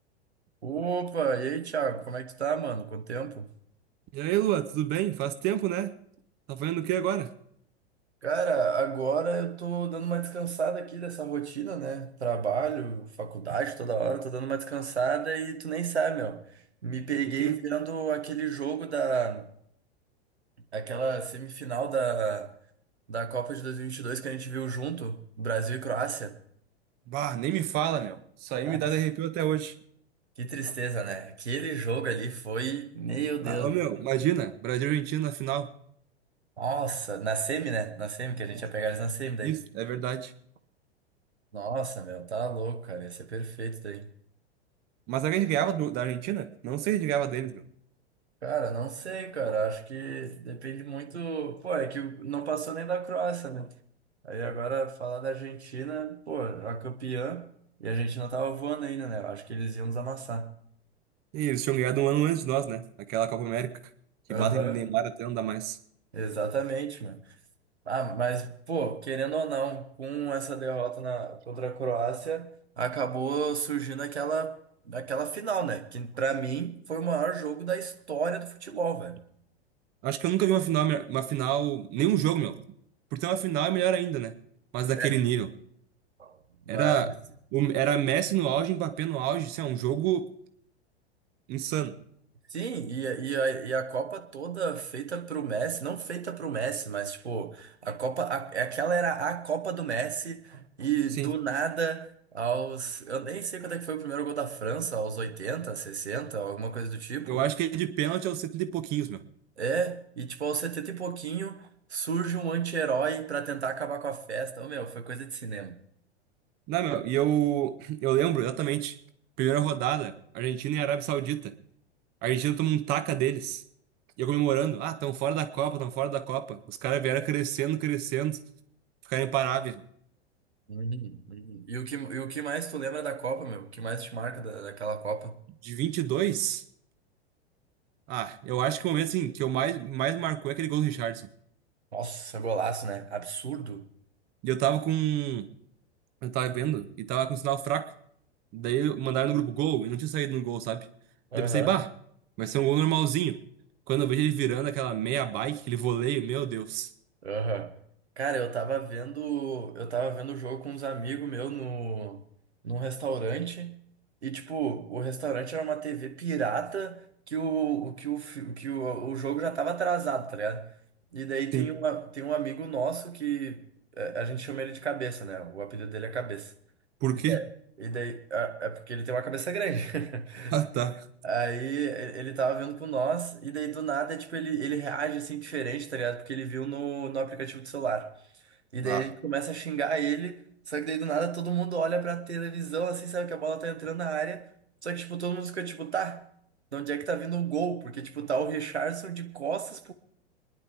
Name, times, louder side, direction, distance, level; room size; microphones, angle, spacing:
voice 1, 0.6-3.5 8.2-16.4 16.8-19.5 20.7-22.5 23.1-26.4 28.7-28.9 30.4-33.7 36.6-39.6 41.5-44.1 48.4-53.7 54.2-57.5 57.8-60.5 64.3-64.8 66.1-67.2 67.9-72.5 72.8-74.6 74.9-79.2 85.0-85.2 86.2-86.4 86.7-87.0 92.5-102.1 102.3-107.4 109.6-115.8 130.7-135.4 141.9-143.8 151.3-151.7 157.2-157.7 158.2-162.2 162.6-163.8 164.2-170.7 171.1-173.6 174.0-176.5 177.1-177.4 177.8-180.6 181.2-188.1 188.7-190.4 190.7-194.5 194.8-196.2 196.7-199.9, right 6 dB, 75° right, 1.2 m, -31 dB
voice 2, 4.1-5.9 6.5-7.3 17.2-17.5 27.1-29.7 33.4-35.7 38.5-38.6 39.4-40.3 45.1-47.6 61.3-62.8 63.1-63.7 64.3-65.8 80.0-82.6 83.1-84.3 84.7-85.5 86.7-87.1 87.5-90.3 91.5-91.9 101.2-101.3 107.3-109.2 116.7-119.0 119.4-121.5 122.2-123.6 124.2-128.4 129.1-129.8 135.6-136.6 138.1-141.2 144.4-145.5 146.2-147.9 148.5-150.9 151.3-151.9 152.4-153.4 153.9-156.9 171.5-171.7 177.0-177.4 180.5-181.0 188.8-189.1, right 12 dB, 30° right, 0.7 m, -28 dB
26.0 x 10.5 x 3.6 m
figure-of-eight pair, 95°, 33 cm